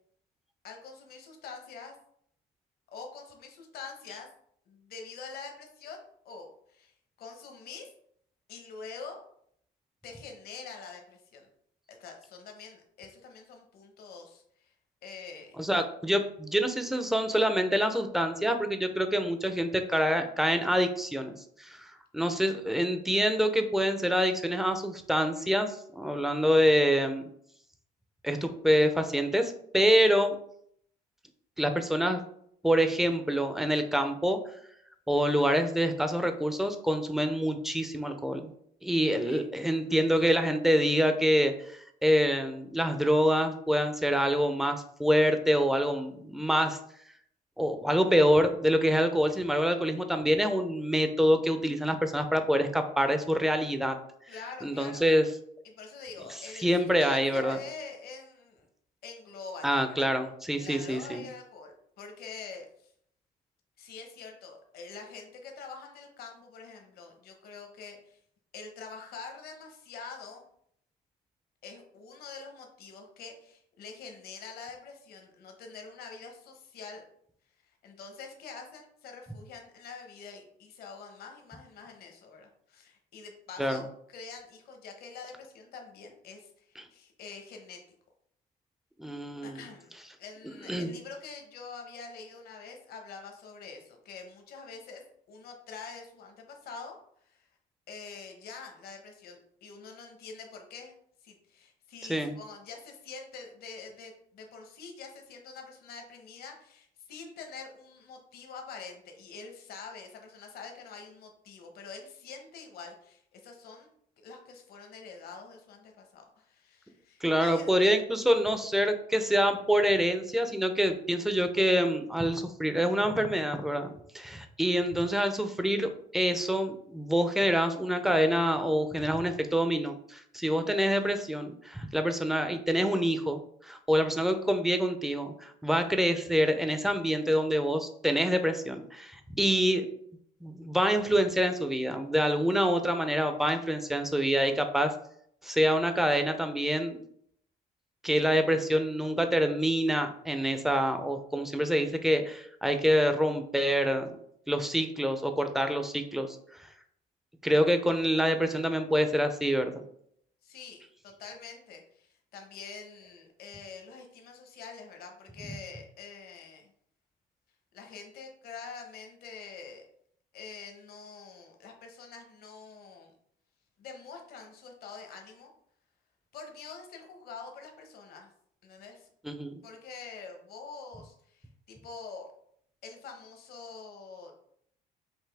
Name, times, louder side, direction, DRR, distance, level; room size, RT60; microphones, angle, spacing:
voice 1, 0.6-1.9 2.9-4.3 4.7-7.9 8.5-9.2 10.0-11.5 11.9-14.7 15.0-15.6 30.0-30.1 39.1-39.5 39.8-40.4 54.3-55.1 55.6-58.7 59.0-60.1 60.6-62.9 63.8-68.2 68.5-70.5 71.6-77.0 77.8-87.8 89.4-89.9 90.2-95.0 95.3-97.0 97.3-97.4 97.9-100.9 101.2-113.9 114.2-117.8 160.4-166.7 167.7-169.8 170.3-173.1 173.8-175.5 176.3-178.3 178.6-179.1 179.6-182.3 182.8-184.3, left 5 dB, 65° left, 3 dB, 1.0 m, -46 dB
voice 2, 15.6-27.2 28.2-30.3 31.6-32.2 32.6-34.4 35.1-38.5 38.8-46.8 47.6-54.0 54.6-55.3 56.6-57.6 59.6-61.2 83.6-83.8 89.0-89.6 90.7-91.0 102.1-102.4 117.2-139.9 140.4-144.9 145.4-147.0 148.0-154.1 154.5-156.4 157.4-159.8 179.2-179.5, equal, ahead, 7 dB, 0.5 m, -26 dB
5.9 x 2.6 x 3.4 m, 0.67 s
cardioid pair, 110°, 17 cm